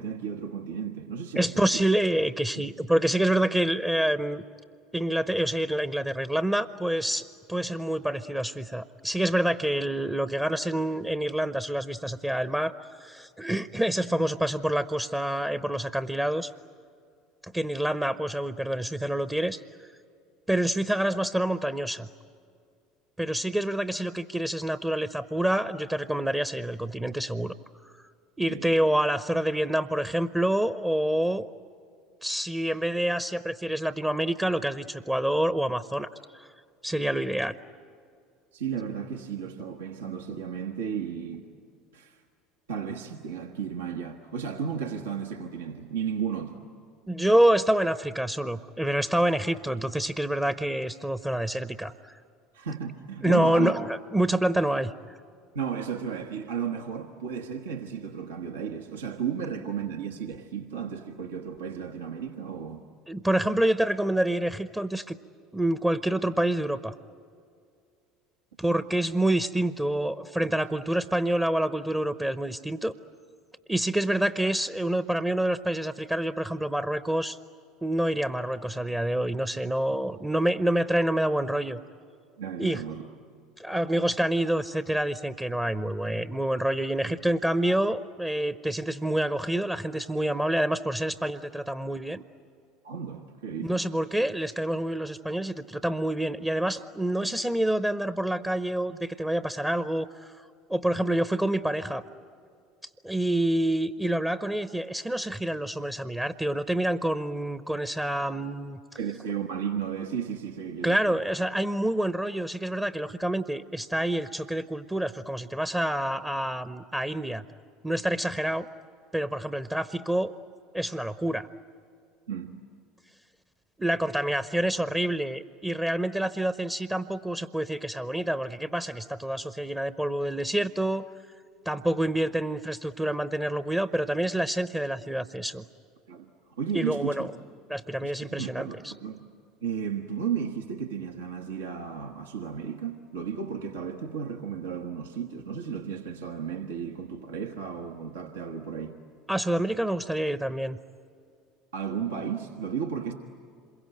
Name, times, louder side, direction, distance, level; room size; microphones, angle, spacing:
voice 1, 0.0-1.7 28.5-28.7 38.5-41.5 41.9-42.2 42.7-46.6 52.5-53.7 55.5-62.8 82.4-83.1 92.8-93.8 109.0-111.2 122.3-122.6 136.1-137.3 138.0-139.3 139.6-149.0 151.7-153.1, right 7 dB, 75° right, 1.3 m, -34 dB
voice 2, 1.4-4.4 4.9-12.7 13.0-16.5 17.4-19.6 20.5-22.1 23.2-27.5 27.8-28.1 28.4-31.5 32.2-36.1 36.3-36.5 36.8-37.6 47.1-51.9 53.2-54.9 63.1-65.2 65.5-66.9 68.6-72.9 73.7-77.4 77.8-81.8 82.6-82.8 83.6-92.2 93.6-100.3 100.7-102.0 103.0-108.8 110.8-117.4 117.8-118.7 119.1-120.3 120.7-121.5 123.8-131.0 131.7-135.6 136.7-137.3 137.7-138.9 149.3-150.8, right 1 dB, 10° right, 0.8 m, -27 dB
27.0 x 22.5 x 9.1 m
figure-of-eight pair, 70°, 0 cm